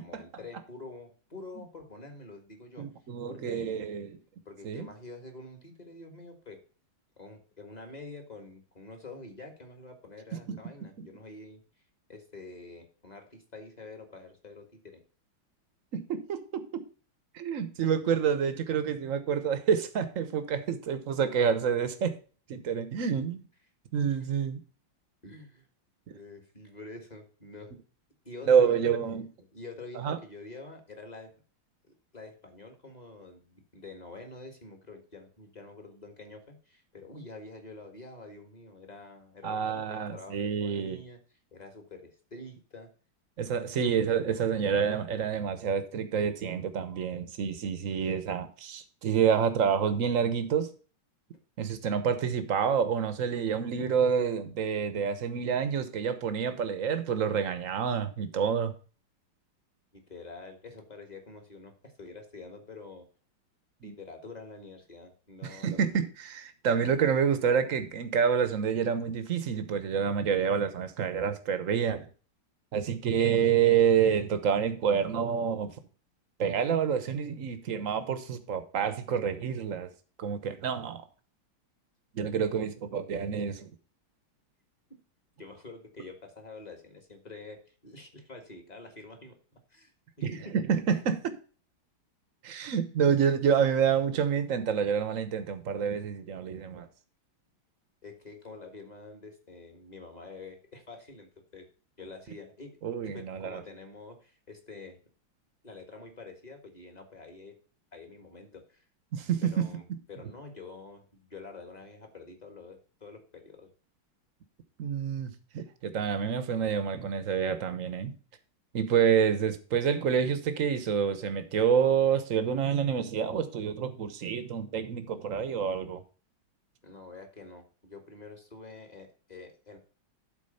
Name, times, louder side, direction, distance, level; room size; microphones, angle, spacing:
voice 1, 0.0-2.9 3.3-4.1 4.4-6.6 7.2-11.6 12.1-15.0 24.1-24.3 25.2-25.7 26.1-27.7 28.2-28.9 29.5-31.3 31.8-41.2 41.5-42.9 43.7-43.9 59.9-63.1 63.8-66.0 84.9-85.0 85.4-89.4 89.7-89.9 90.2-90.5 92.6-92.7 98.0-101.7 102.0-102.8 103.0-105.0 105.6-107.5 107.9-108.8 109.4-113.7 126.8-129.8, left 3 dB, 20° left, 1.6 m, -47 dB
voice 2, 2.8-4.2 4.6-4.9 10.5-10.6 11.0-11.1 15.9-16.9 17.3-22.2 22.5-23.4 23.9-24.6 28.5-29.3 29.9-30.2 39.4-41.0 43.4-50.7 51.6-58.7 63.8-63.9 65.4-72.1 72.7-75.7 76.4-79.9 80.2-81.0 82.1-83.7 90.2-91.3 92.4-96.9 102.8-103.6 109.1-109.7 114.8-118.2 118.7-126.0, right 7 dB, 50° right, 1.2 m, -28 dB
12.0 x 4.2 x 5.4 m
omnidirectional pair, 2.2 m